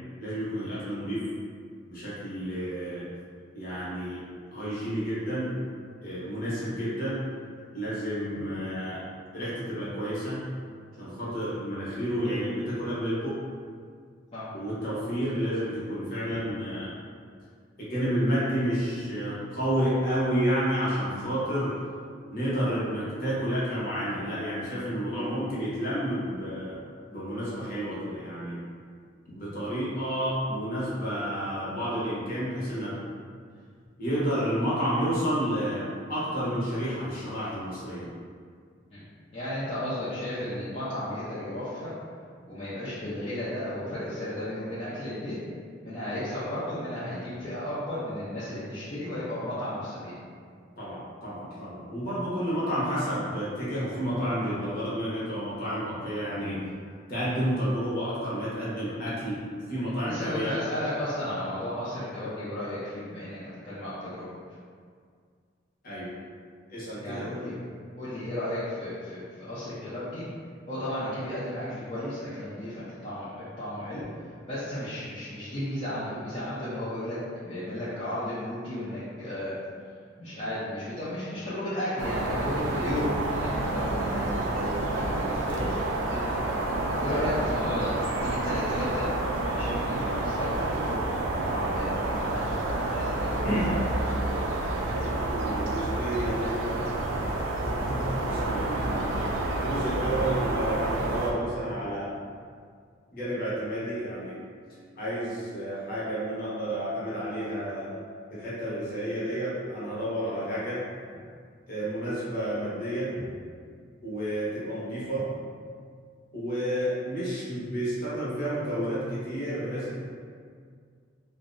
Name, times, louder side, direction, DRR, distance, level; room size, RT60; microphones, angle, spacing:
voice 1, 0.2-1.2 1.9-3.1 3.5-4.2 4.5-5.6 6.0-7.2 7.7-9.0 9.3-10.5 11.0-13.4 14.5-16.9 17.8-21.8 22.3-26.8 27.1-28.6 29.3-33.0 34.0-38.1 50.8-56.6 57.1-60.5 65.8-66.1 66.7-67.3 87.0-87.3 93.4-93.7 94.9-96.8 97.6-99.1 99.6-102.1 103.1-104.4 105.0-107.9 108.3-110.8 111.7-113.2 114.0-115.3 116.3-119.9, equal, 50° left, -9 dB, 0.8 m, -30 dB
voice 2, 39.3-41.9 42.5-45.4 45.8-50.1 60.0-64.3 67.0-67.6 68.0-70.2 70.7-79.5 80.2-86.7 87.0-89.1 89.4-94.4, left 1 dB, 30° left, -13 dB, 0.5 m, -34 dB
sound 1, 82.0-101.3, right 2 dB, 80° right, 0.4 m, -29 dB
2.6 x 2.0 x 2.5 m, 2.1 s
head